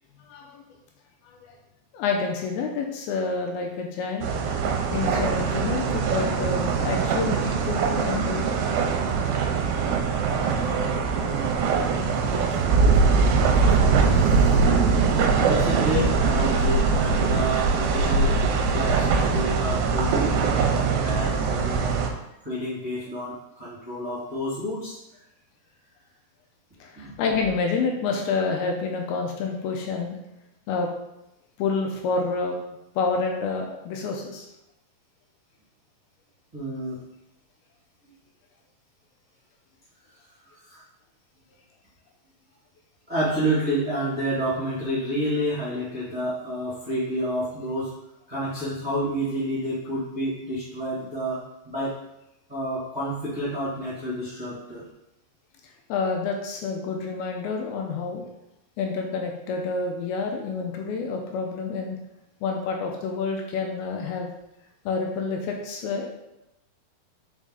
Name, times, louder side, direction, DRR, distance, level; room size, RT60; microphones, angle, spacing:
voice 1, 0.3-0.6 1.3-1.4 1.9-4.3 4.9-8.5 21.7-21.9 26.8-30.2 30.7-30.9 31.6-32.6 33.0-34.5 55.9-58.2 58.8-62.0 62.4-64.3 64.9-66.1, left 4 dB, 80° left, 1 dB, 2.4 m, -28 dB
sound 1, 4.2-22.1, right 5 dB, 80° right, 2.1 m, -22 dB
voice 2, 11.2-11.6 12.2-12.3 12.9-13.0 14.0-14.7 15.4-18.5 18.7-22.0 22.4-25.0 26.9-27.1 36.5-37.0 40.6-40.8 43.1-47.9 48.3-51.9 52.5-54.8, right 1 dB, 25° right, -10 dB, 0.9 m, -29 dB
5.5 x 4.9 x 3.9 m, 0.89 s
omnidirectional pair, 4.7 m